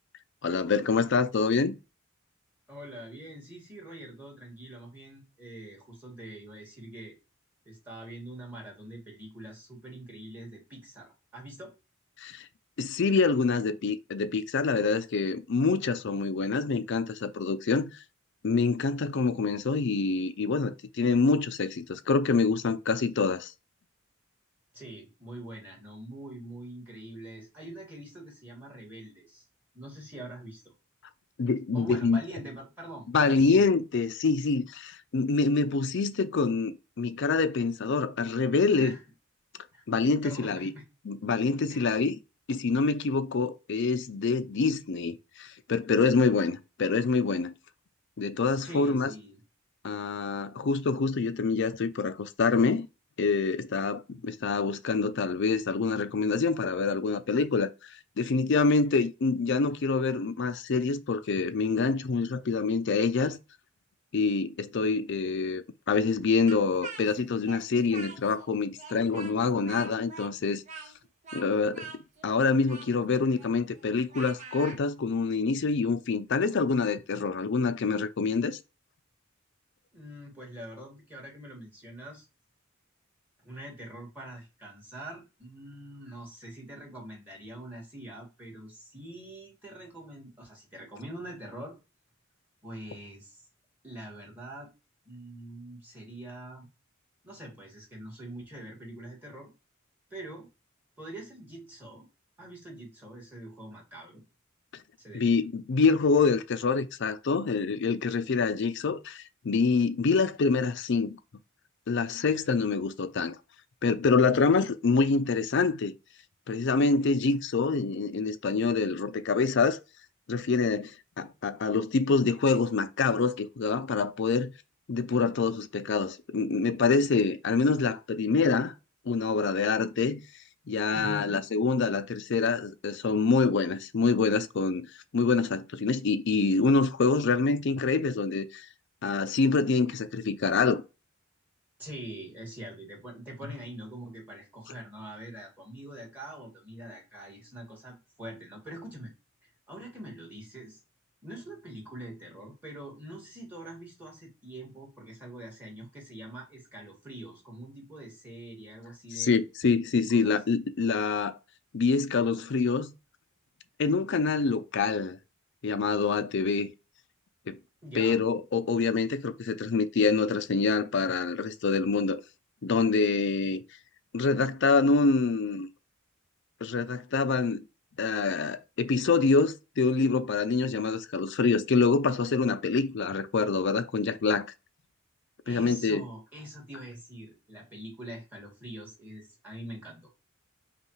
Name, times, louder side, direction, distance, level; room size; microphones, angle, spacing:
voice 1, 0.4-1.8 12.2-12.5 12.8-18.0 18.4-23.5 31.4-32.2 33.1-38.9 39.9-40.7 41.1-42.2 42.5-47.5 48.2-49.1 49.8-52.9 53.2-57.7 58.2-63.4 64.1-70.6 71.3-71.9 72.2-78.6 105.1-111.2 111.9-113.3 113.8-115.9 116.5-119.8 120.3-124.5 124.9-128.7 129.1-130.2 130.7-134.9 135.1-138.7 139.0-140.8 159.2-161.3 161.7-162.9 163.8-165.2 165.6-166.7 167.5-167.6 167.9-172.2 172.6-173.6 174.1-175.7 176.6-177.6 178.0-184.5 185.5-186.1, left 4 dB, 60° left, 0.5 m, -26 dB
voice 2, 2.7-7.2 7.7-11.7 24.7-29.4 29.7-30.7 31.7-33.7 38.7-39.0 39.7-39.8 40.2-40.9 41.7-42.0 48.6-49.4 79.9-82.3 83.4-91.8 92.6-93.4 93.8-94.7 95.1-96.7 97.2-99.5 100.1-100.5 101.0-102.1 102.4-104.2 105.0-105.5 130.9-131.4 141.8-149.1 149.4-150.8 151.2-159.4 160.1-160.4 167.8-168.3 185.5-190.1, right 1 dB, 10° right, 1.8 m, -44 dB
Speech, 66.5-68.5 68.8-74.8, right 4 dB, 35° right, 0.9 m, -44 dB
5.4 x 2.4 x 3.1 m
head